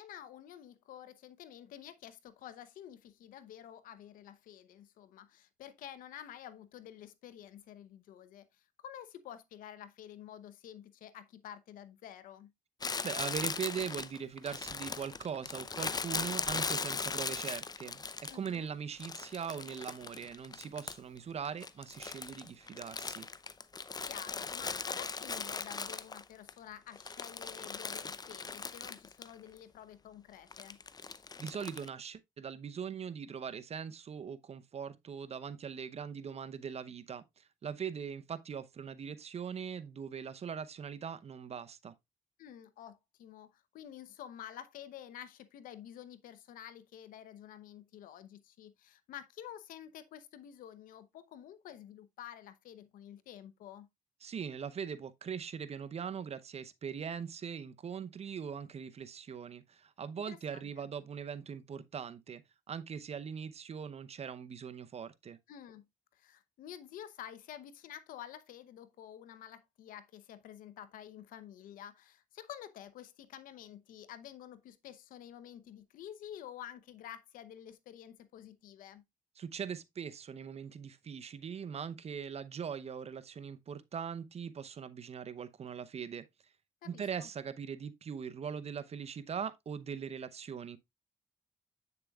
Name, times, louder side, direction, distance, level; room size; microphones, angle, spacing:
voice 1, 0.0-12.5 18.3-18.7 24.0-30.8 42.4-53.9 60.3-60.9 65.5-79.0 86.8-87.3, left 10 dB, 85° left, 0.8 m, -50 dB
Crumpling crinkling, 12.8-18.6 19.0-21.2 21.5-26.5 26.9-29.3 29.6-29.7 30.5-31.9, left 4 dB, 30° left, 0.6 m, -39 dB
voice 2, 13.0-18.0 18.3-23.3 31.4-41.9 54.2-62.4 62.7-65.4 79.4-86.3 86.9-90.8, right 7 dB, 50° right, 0.7 m, -41 dB
8.2 x 6.8 x 2.4 m
cardioid pair, 70°, 14 cm